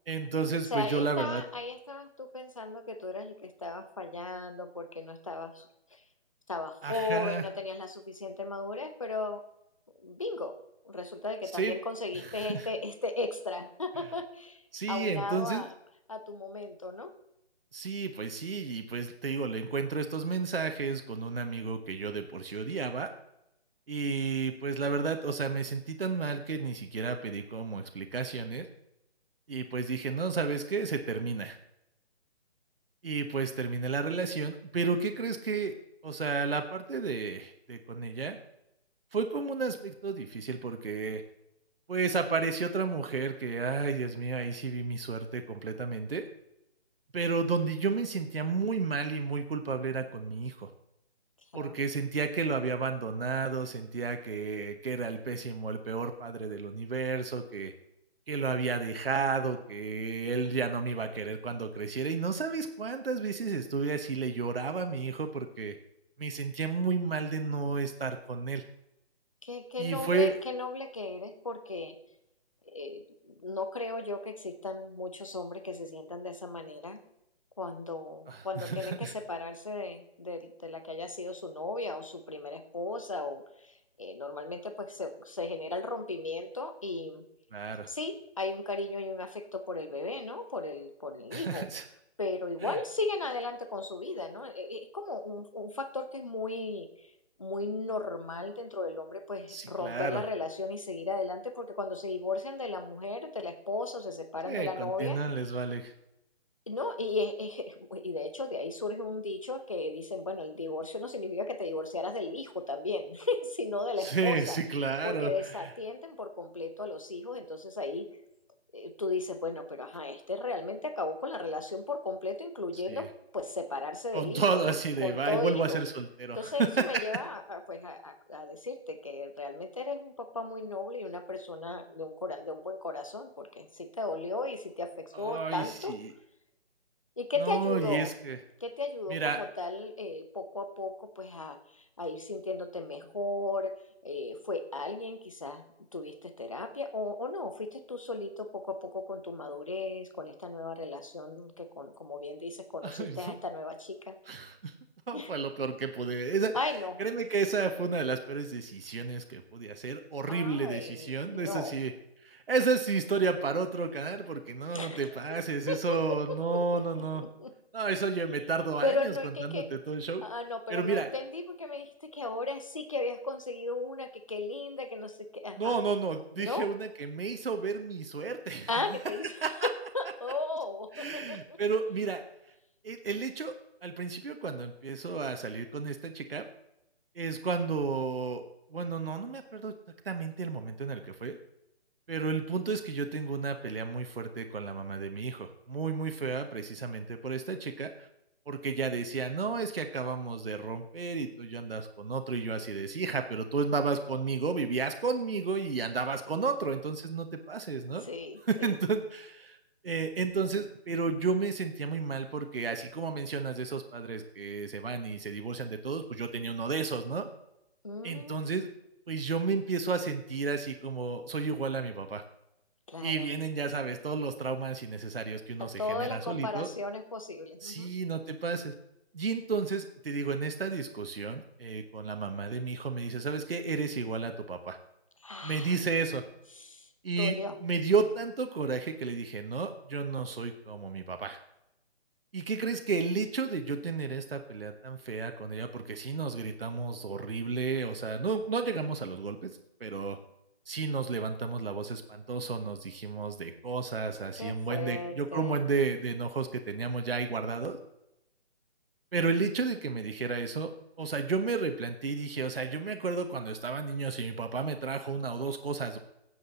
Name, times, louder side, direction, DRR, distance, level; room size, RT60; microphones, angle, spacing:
voice 1, 0.1-1.4 6.8-7.4 11.5-11.7 12.2-12.7 14.7-15.7 17.7-23.1 23.9-28.7 29.5-31.6 33.0-35.7 36.0-38.4 39.1-41.2 41.9-46.3 47.1-50.7 51.5-57.7 58.3-65.8 66.2-68.6 69.8-70.3 78.3-79.1 87.5-87.9 91.3-91.8 92.6-92.8 99.5-100.2 104.5-105.9 114.0-115.6 122.9-123.1 124.1-126.5 135.1-136.1 137.4-138.4 139.1-139.4 152.8-153.3 154.3-154.7 155.1-156.5 157.0-161.9 162.2-167.2 167.7-169.1 169.4-170.2 170.7-171.1 175.6-179.0 179.4-179.7 180.9-182.2 182.8-183.5 183.8-186.4 187.1-188.4 188.7-189.7 190.0-191.4 192.1-197.9 198.5-208.0 208.5-209.6 209.8-217.3 218.0-218.7 219.1-222.2 223.0-226.7 227.6-228.7 229.1-234.8 235.4-236.2 237.0-241.4 242.3-249.5 249.8-250.2 250.7-257.8 259.1-260.7 261.0-266.0, right 4 dB, 60° right, 6 dB, 1.2 m, -32 dB
voice 2, 0.7-5.7 5.9-6.0 6.5-9.4 10.0-10.5 10.8-14.6 14.9-15.7 16.1-17.1 51.5-51.8 69.4-72.0 72.7-77.0 77.6-87.2 87.9-91.7 92.2-97.1 97.4-105.2 106.7-114.6 115.0-118.1 118.7-123.1 123.3-124.7 125.0-125.8 126.4-135.9 137.2-138.1 138.6-143.7 144.0-145.6 145.9-154.2 155.1-155.3 156.5-157.0 160.3-161.7 164.7-165.1 165.7-167.5 168.8-169.7 170.2-175.8 176.4-176.7 178.7-179.4 179.6-181.6 208.0-208.7 217.8-218.5 222.9-223.3 225.6-227.9 235.2-235.7 236.5-237.6 254.4-255.6, left 3 dB, 30° left, 9 dB, 0.7 m, -36 dB
15.5 x 7.9 x 3.9 m, 0.83 s
hypercardioid pair, 175°, 33 cm